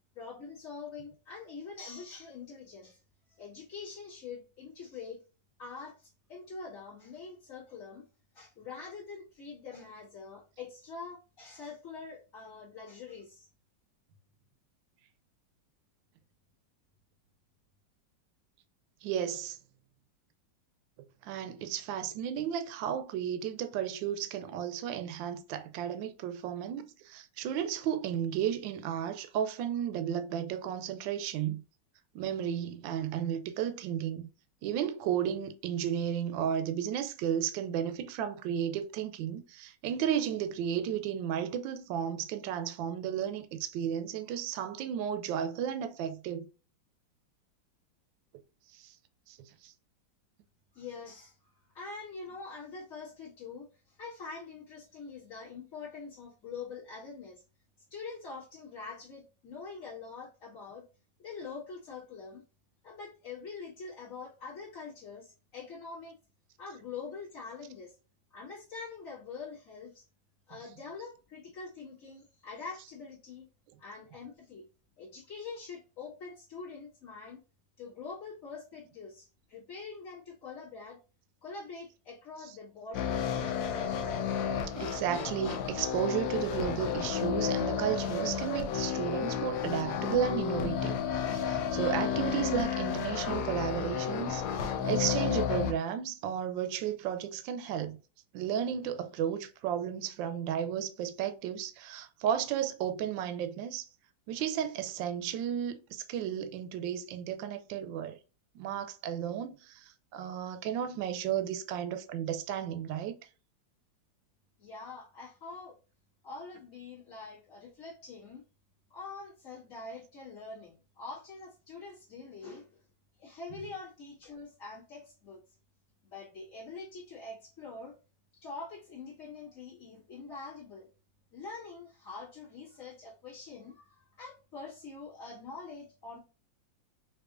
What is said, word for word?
problem solving, and even emotional intelligence. Education should integrate arts into the main curriculum rather than treat them as uh, extra circular uh, luxuries. Yes, and it's fascinating like how creative the pursuits can also enhance the academic performance. Students who engage in arts often develop better concentration, memory, and analytical thinking. Even coding, engineering, or the business skills can benefit from creative thinking. Encouraging the creativity in multiple forms can transform the learning experience into something more joyful and effective. Yes, and you know, another perspective I find interesting is the importance of global awareness. Students often graduate knowing a lot about their local curriculum, uh, but every little about other cultures, economics, or global challenges. Understanding the world helps uh, develop critical thinking, adaptability, and empathy. Education should open students' mind to global perspectives, preparing them to collaborate, collaborate across the borders. Exactly, exposure to the global issues and the cultures can make the students more adaptable and innovative. So, activities like international collaborations, exchange programs, or virtual projects can help. Learning to approach problems from diverse perspectives fosters open mindedness, which is an essential skill in today's interconnected world. Marks alone uh, cannot measure this kind of understanding, right? Yeah, I have always been like uh, reflecting on self-directed learning. Often the students rely heavily on teachers and textbooks, but the ability to explore topics independently is invaluable. Learning how to research a question and pursue a knowledge on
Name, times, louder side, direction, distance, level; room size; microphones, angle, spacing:
voice 1, 0.1-3.0 3.3-5.2 5.6-8.0 8.3-13.5 50.7-51.4 51.7-57.4 57.9-60.9 61.2-62.4 62.8-66.2 66.6-67.9 68.3-70.0 70.5-73.5 73.8-74.7 75.0-77.4 77.8-81.0 81.4-83.5 114.6-115.8 116.2-118.4 118.9-122.8 123.2-125.4 126.0-128.0 128.4-130.9 131.3-136.2, left 4 dB, 45° left, 2.2 m, -45 dB
voice 2, 19.0-19.6 21.2-31.6 32.1-34.3 34.6-46.5 48.7-48.9 49.3-49.4 49.6-49.7 84.6-98.0 98.3-103.9 104.3-108.2 108.5-113.2, right 9 dB, 80° right, 1.3 m, -33 dB
sound 1, 82.9-95.7, left 8 dB, 80° left, 1.3 m, -32 dB
6.0 x 2.7 x 2.4 m
omnidirectional pair, 2.1 m